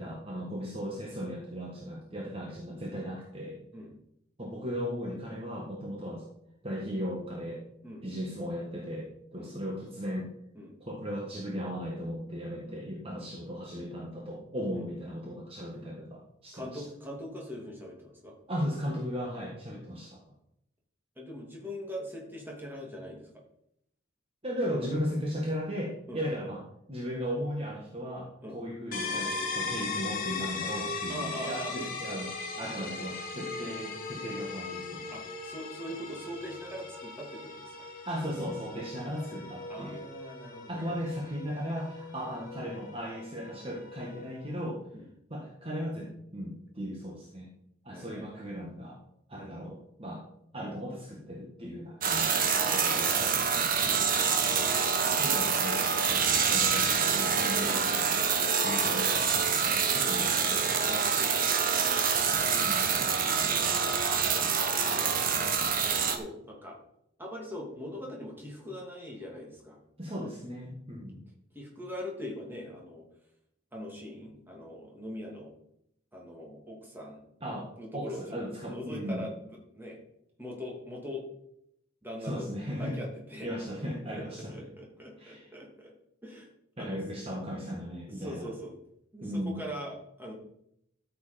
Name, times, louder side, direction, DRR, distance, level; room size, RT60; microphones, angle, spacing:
voice 1, 0.0-3.6 4.4-6.2 6.6-7.6 8.0-10.3 10.8-16.8 18.5-20.2 24.4-26.6 26.9-35.1 38.0-40.0 40.7-44.8 45.3-47.5 47.8-49.0 49.3-50.2 50.5-53.3 55.0-58.1 58.6-60.7 62.5-63.0 70.0-71.2 77.4-77.7 77.9-79.3 82.2-83.0 83.4-84.6 85.2-85.5 86.8-88.5 89.2-89.6, equal, 30° right, -2 dB, 1.8 m, -37 dB
voice 2, 16.5-18.3 21.2-23.3 26.1-26.2 28.4-28.6 31.1-31.7 35.1-37.7 39.7-41.0 44.9-45.1 47.9-48.4 53.8-54.6 60.0-60.2 60.9-62.2 63.1-63.8 64.9-65.8 66.2-66.8 67.2-69.8 71.5-73.0 73.7-75.5 76.1-77.2 77.8-78.4 78.7-80.0 80.4-81.2 82.0-82.5 82.8-83.5 84.0-85.9 86.2-86.5 86.8-87.0 88.1-88.8 89.1-90.3, equal, 10° right, -2 dB, 2.7 m, -42 dB
sound 1, 28.9-44.5, left 3 dB, 45° left, 2.4 m, -38 dB
sound 2, 52.0-66.2, right 6 dB, 45° right, 1.2 m, -26 dB
13.0 x 7.0 x 5.2 m, 0.76 s
head